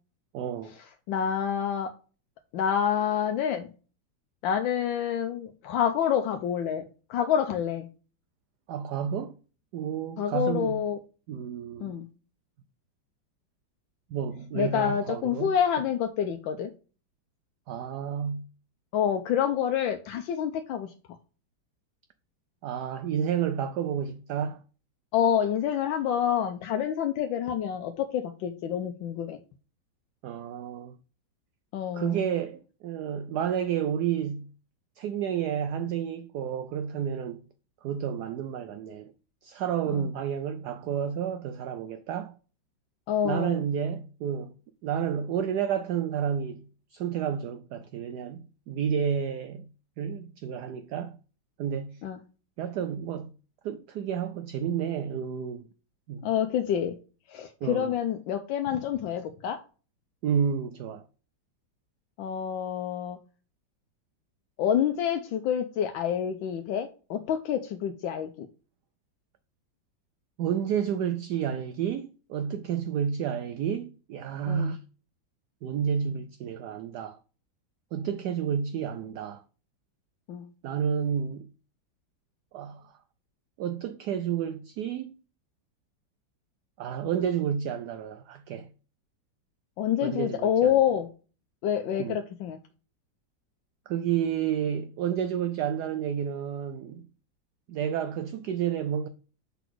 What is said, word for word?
어, 나, 나는, 나는 과거로 가볼래. 과거로 갈래. 아, 과거? 어, 가슴, 과거로, 음, 음, 뭐, 왜 가, 내가 조금 과거로? 후회하는 것들이 있거든. 아, 어, 그런 거를 다시 선택하고 싶어. 아, 인생을 바꿔보고 싶다. 어, 인생을 한번 다른 선택을 하면 어떻게 바뀔지 너무 궁금해. 어, 어, 그게, 어, 만약에 우리 생명에 한정이 있고, 그렇다면은 그것도 맞는 말 같네. 살아온 어, 방향을 바꿔서 더 살아보겠다? 어, 나는 이제, 어, 나는 어린애 같은 사람이 선택하면 좋을 것 같아. 왜냐면 미래를 저거 하니까. 근데 어, 여하튼 뭐 특, 특이하고 재밌네. 음, 음, 어, 그지? 어, 그러면 몇 개만 좀 더 해볼까? 음, 좋아. 어, 언제 죽을지 알기 대 어떻게 죽을지 알기. 언제 죽을지 알기, 어떻게 죽을지 알기. 야, 응, 언제 죽을지 내가 안다. 어떻게 죽을지 안다. 응, 나는 와, 어떻게 죽을지, 아, 언제 죽을지 안다로 할게. 언제 언제 죽을지, 죽을지 안다. 오, 왜, 왜 음. 그렇게 생각해? 그게 언제 죽을지 안다는 얘기는 내가 그 죽기 전에 뭔가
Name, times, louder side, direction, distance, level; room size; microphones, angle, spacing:
voice 1, 0.3-0.8 8.7-9.4 9.7-10.8 11.3-11.9 14.1-15.5 17.7-18.4 22.6-24.6 30.2-31.0 31.9-34.5 35.0-37.4 37.8-39.1 39.4-42.3 43.2-44.5 44.8-49.7 50.0-51.2 51.6-52.0 52.6-53.3 53.6-55.7 56.1-56.3 57.6-57.9 60.2-61.0 70.4-74.8 75.6-77.2 77.9-79.4 80.6-81.5 82.5-83.0 83.6-85.2 86.8-88.7 90.0-90.7 92.0-92.2 93.9-97.0 97.7-99.1, right 8 dB, 70° right, 1.0 m, -30 dB
voice 2, 1.1-1.9 2.5-3.7 4.4-6.8 7.1-7.9 10.2-11.0 11.8-12.1 14.5-16.7 18.9-20.9 25.1-29.4 31.7-32.2 39.9-40.1 43.1-43.6 52.0-52.2 56.2-57.0 57.3-59.6 62.2-63.2 64.6-68.5 74.5-74.7 80.3-80.5 89.8-91.1 91.6-92.6, left 9 dB, 80° left, 1.4 m, -27 dB
6.7 x 4.1 x 4.6 m
omnidirectional pair, 2.1 m